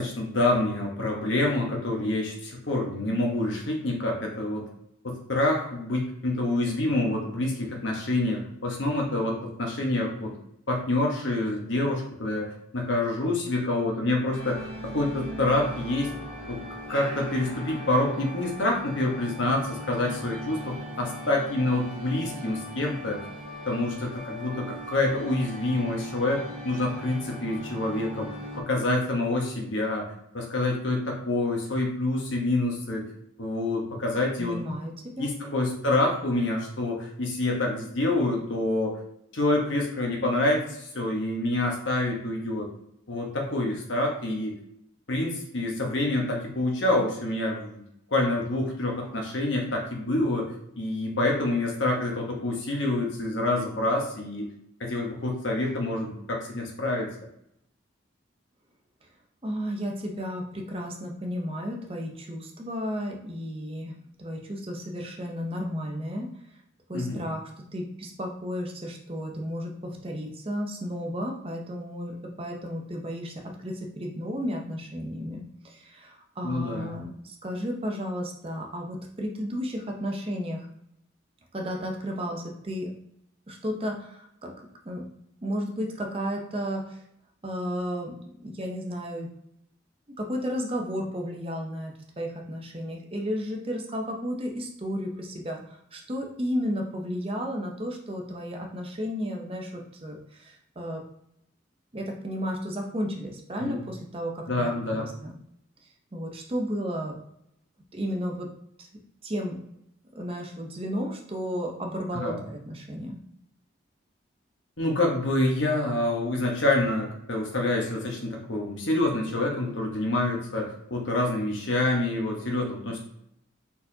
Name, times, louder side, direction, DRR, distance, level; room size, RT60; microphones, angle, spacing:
voice 1, 0.0-4.6 5.0-10.3 10.7-16.1 16.5-16.6 16.9-23.2 23.7-28.3 28.6-33.0 33.4-34.6 35.2-39.0 39.3-42.7 43.1-44.5 45.1-47.8 48.1-54.5 54.8-57.1 66.9-67.3 76.4-76.9 103.6-103.8 104.5-105.1 112.1-112.4 114.8-123.0, left 2 dB, 70° left, 0 dB, 1.1 m, -27 dB
sound 1, 14.3-28.6, equal, 10° left, 1.3 m, -39 dB
voice 2, 34.4-35.3 59.4-66.3 66.9-72.1 72.4-73.3 73.6-80.7 81.5-82.9 83.5-85.0 85.4-87.0 87.4-89.3 90.2-99.7 100.0-101.0 101.9-105.3 106.1-107.1 107.9-108.5 108.8-108.9 109.2-109.6 110.1-113.2, equal, 30° right, 1 dB, 0.6 m, -33 dB
4.3 x 4.1 x 2.8 m, 0.76 s
head